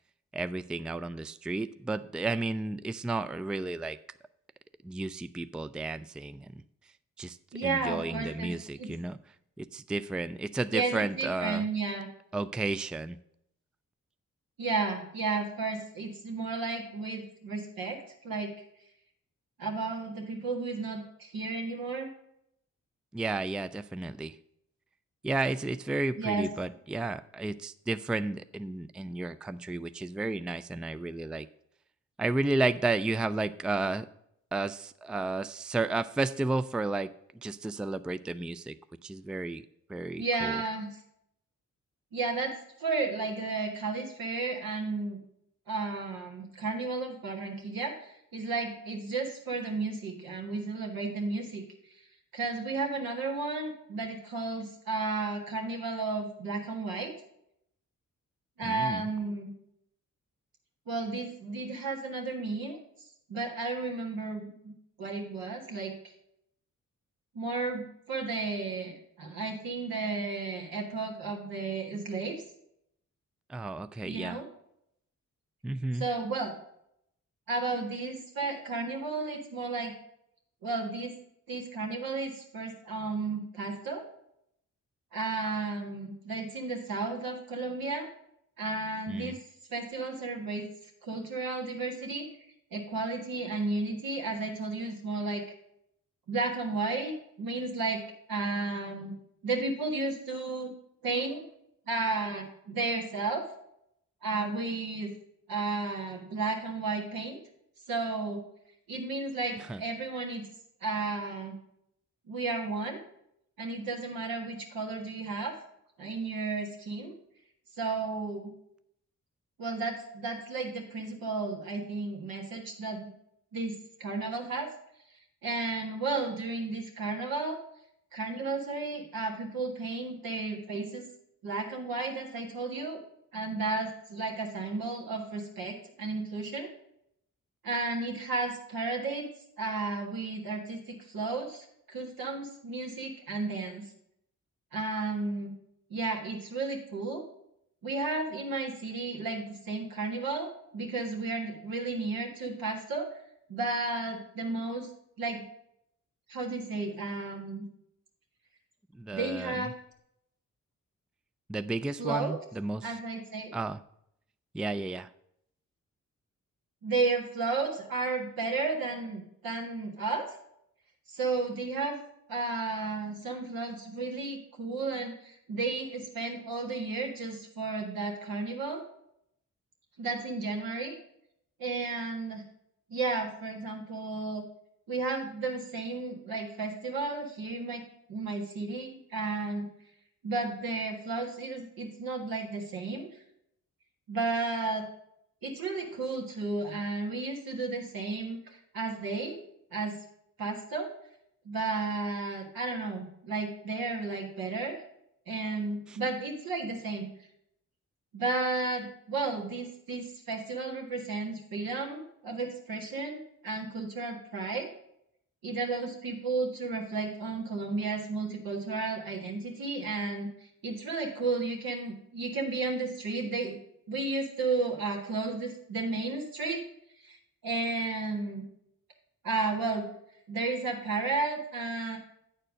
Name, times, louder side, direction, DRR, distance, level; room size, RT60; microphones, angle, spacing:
voice 1, 0.3-4.0 4.8-6.6 7.2-9.2 9.6-11.7 12.3-13.2 23.1-24.4 25.2-31.5 32.2-34.1 34.5-37.1 37.4-38.8 39.0-39.6 39.9-40.6 58.6-59.1 73.5-74.4 75.6-76.1 89.1-89.4 109.6-109.8 158.9-159.7 161.5-163.0 163.5-163.8 164.5-165.1 205.9-206.0, right 2 dB, 5° right, 14 dB, 0.3 m, -32 dB
voice 2, 7.5-8.5 8.8-8.9 10.7-12.1 14.6-18.0 18.2-18.5 19.6-22.1 26.2-26.5 40.2-41.0 42.1-45.2 45.7-51.6 52.3-57.1 58.6-59.5 60.9-64.7 65.0-65.9 67.4-72.4 74.0-74.5 75.9-76.5 77.5-79.9 80.6-81.1 81.5-84.0 85.1-88.1 88.6-89.4 89.7-90.7 91.0-92.3 92.7-95.4 96.3-98.0 98.3-99.1 99.4-100.7 101.0-101.5 101.9-103.4 104.2-105.1 105.5-107.4 107.9-108.4 108.9-110.5 110.8-111.6 112.3-113.0 113.6-115.6 116.0-117.1 117.8-118.5 119.6-123.1 123.5-124.7 125.4-127.6 128.1-131.0 131.4-133.0 133.3-136.7 137.6-139.3 139.6-143.9 144.7-145.5 145.9-147.2 147.8-153.1 153.5-154.9 155.2-155.4 156.3-157.6 159.1-159.7 162.0-162.4 162.8-163.5 166.8-170.4 171.1-172.0 172.3-178.8 180.0-181.0 181.6-182.4 182.9-184.4 184.9-187.8 188.1-189.7 190.2-193.2 194.1-194.9 195.4-199.4 199.7-200.0 200.4-200.9 201.5-204.8 205.3-207.1 208.1-214.7 215.4-223.6 223.9-226.6 227.0-227.2 227.4-228.4 229.2-229.9 230.3-232.0, right 3 dB, 85° right, 0 dB, 1.6 m, -33 dB
8.7 x 4.5 x 6.3 m, 0.75 s
supercardioid pair, 40°, 34 cm